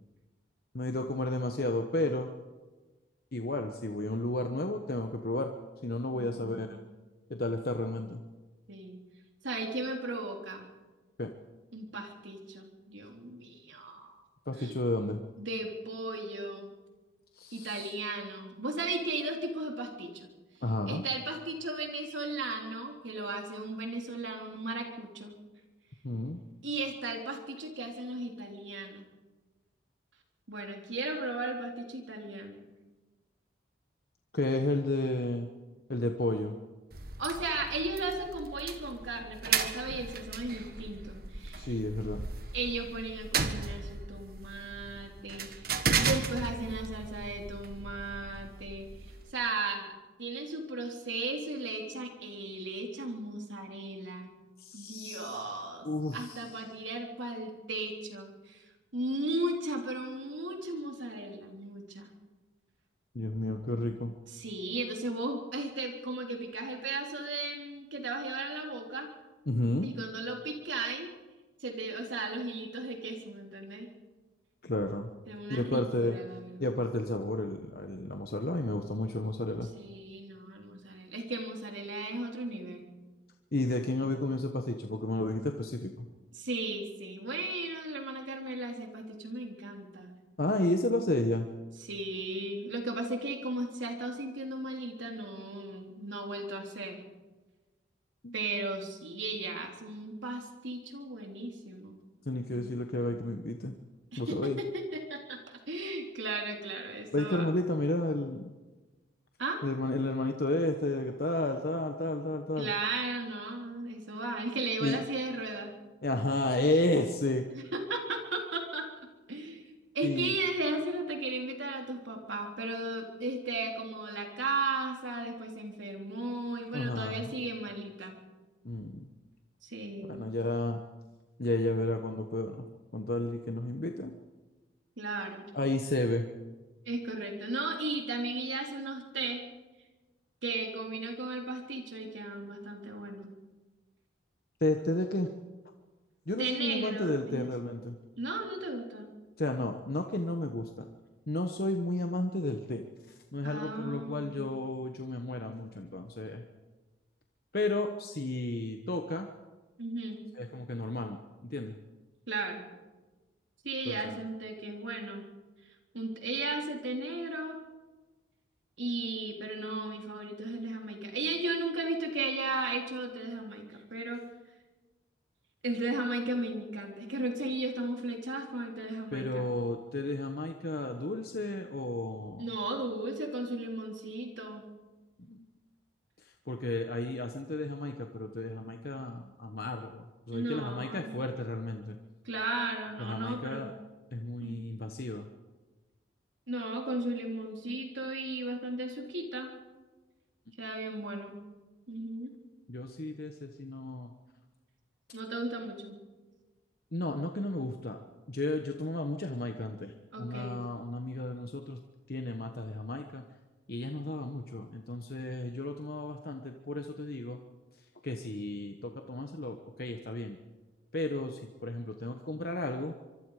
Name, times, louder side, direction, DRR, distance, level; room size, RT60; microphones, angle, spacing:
voice 1, 0.7-2.3 3.3-5.5 5.8-6.7 7.3-8.2 11.2-11.3 14.5-15.2 17.3-17.9 20.6-21.0 26.0-26.4 34.3-35.5 35.9-36.6 41.5-42.2 54.6-55.4 55.8-56.6 63.1-64.1 69.5-69.9 74.6-75.1 75.5-76.2 76.6-79.7 83.5-86.1 90.4-91.5 98.2-98.3 102.2-103.8 104.2-104.6 107.1-108.5 109.6-112.7 114.8-115.0 116.0-117.4 120.0-120.4 126.7-127.3 128.6-129.1 130.1-130.8 131.4-132.6 132.9-134.1 135.5-136.2 144.6-145.3 146.3-148.0 149.4-150.8 151.3-152.8 153.3-156.4 157.5-159.3 160.4-161.2 161.5-161.8 163.8-164.2 179.1-182.5 185.3-185.4 186.5-192.0 193.0-193.7 194.1-195.3 202.7-204.1 206.9-208.0 208.3-209.9 210.2-211.8 212.1-213.2 213.7-217.4 218.0-220.4 220.9-222.9, left 1 dB, 50° left, 5 dB, 1.1 m, -32 dB
voice 2, 6.1-6.8 8.7-9.0 9.4-10.7 11.7-14.2 14.6-14.8 15.4-16.7 17.5-20.3 20.9-25.3 26.6-29.0 30.5-32.7 37.2-41.7 42.5-49.9 50.2-54.3 54.7-55.9 56.1-58.6 58.9-62.1 64.3-69.1 69.8-71.1 71.6-73.9 75.3-76.7 79.7-82.8 84.0-84.4 86.3-90.1 91.8-97.0 98.3-102.0 102.5-102.7 104.1-105.4 105.7-107.5 109.4-109.6 112.6-115.7 117.5-118.9 119.3-128.2 129.6-130.3 135.0-135.5 136.9-139.4 140.4-143.3 146.4-147.5 148.2-149.1 153.4-154.5 159.8-160.2 162.3-162.7 163.6-165.2 165.9-167.6 168.8-174.2 175.6-179.5 182.4-184.6 190.3-191.2 192.3-193.7 194.4-194.6 196.5-199.5 200.6-201.3 201.9-202.3 205.1-206.0 210.1-210.6, right 2 dB, 85° right, 2 dB, 3.5 m, -36 dB
sound 1, 36.9-49.3, right 5 dB, 50° right, 1.6 m, -35 dB
25.0 x 24.5 x 4.9 m, 1.2 s
head